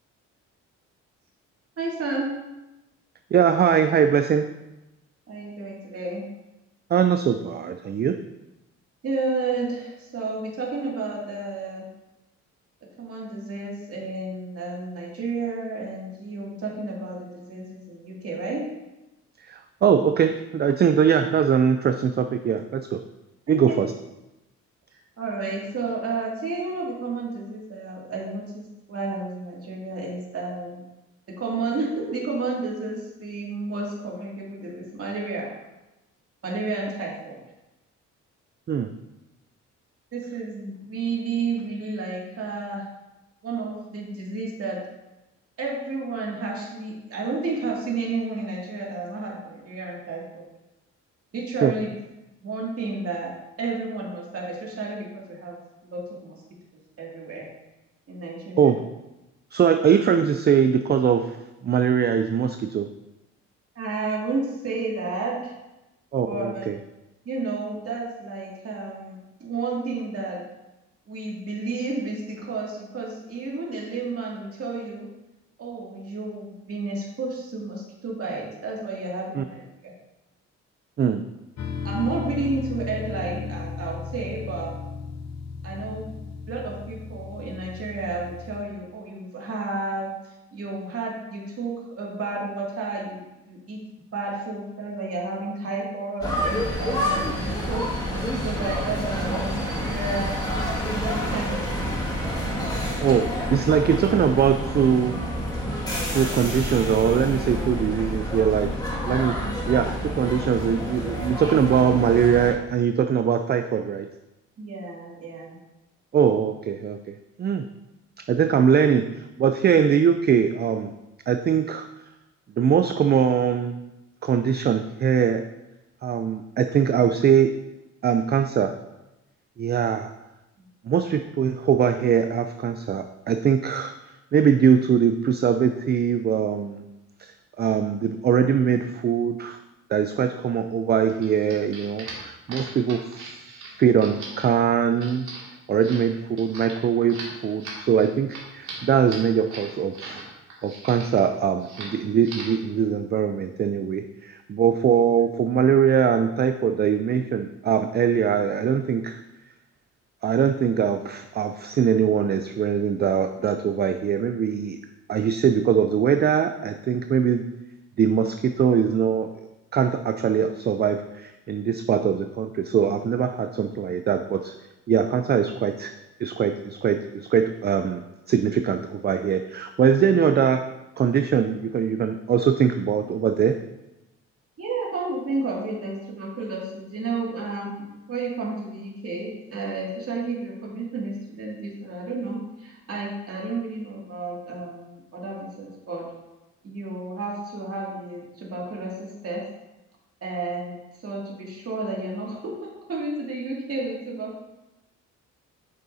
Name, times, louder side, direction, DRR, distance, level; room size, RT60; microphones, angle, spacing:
voice 1, 1.8-2.3 5.3-6.2 9.0-11.9 13.0-18.6 23.5-23.7 25.2-30.8 31.4-35.5 36.4-37.4 40.1-42.8 43.4-44.8 45.6-50.4 51.3-51.9 52.4-53.3 53.6-56.4 57.0-57.5 58.1-58.8 63.8-65.6 66.2-66.8 67.2-70.4 71.1-75.1 75.6-79.9 81.8-84.7 85.6-86.2 86.5-90.1 90.5-93.8 94.1-96.3 96.8-100.3 100.8-102.0 114.6-115.6 130.6-130.7 184.6-196.1 196.6-199.4 200.2-204.4, right 3 dB, 50° right, -2 dB, 2.3 m, -31 dB
voice 2, 3.3-4.5 6.9-8.2 19.5-23.0 23.5-23.9 38.7-38.9 51.6-51.7 58.6-58.8 59.5-61.3 61.6-62.9 66.1-66.8 79.4-79.5 81.0-81.2 103.0-105.2 106.1-108.7 109.0-109.4 109.7-114.1 116.1-117.6 118.2-120.9 121.3-121.9 122.6-123.8 124.2-125.4 126.0-127.5 128.0-128.7 129.6-130.1 130.8-133.9 134.3-136.9 137.2-137.3 137.6-139.6 139.9-143.0 143.8-145.3 145.7-150.2 150.6-159.2 160.2-164.8 165.1-167.4 168.0-169.3 169.7-174.5 174.9-175.9 176.2-178.0 178.3-180.6 181.0-183.5, right 8 dB, 35° right, 9 dB, 0.4 m, -22 dB
sound 1, 81.6-88.6, left 5 dB, 60° left, 0.8 m, -35 dB
Street London Traffic People busy no eq, 96.2-112.5, equal, 15° left, 1.9 m, -28 dB
sound 2, 141.1-150.2 150.5-151.3 151.6-151.9 152.2-152.6, right 3 dB, 70° right, 2.2 m, -39 dB
8.6 x 6.6 x 2.7 m, 0.96 s
cardioid pair, 90°, 30 cm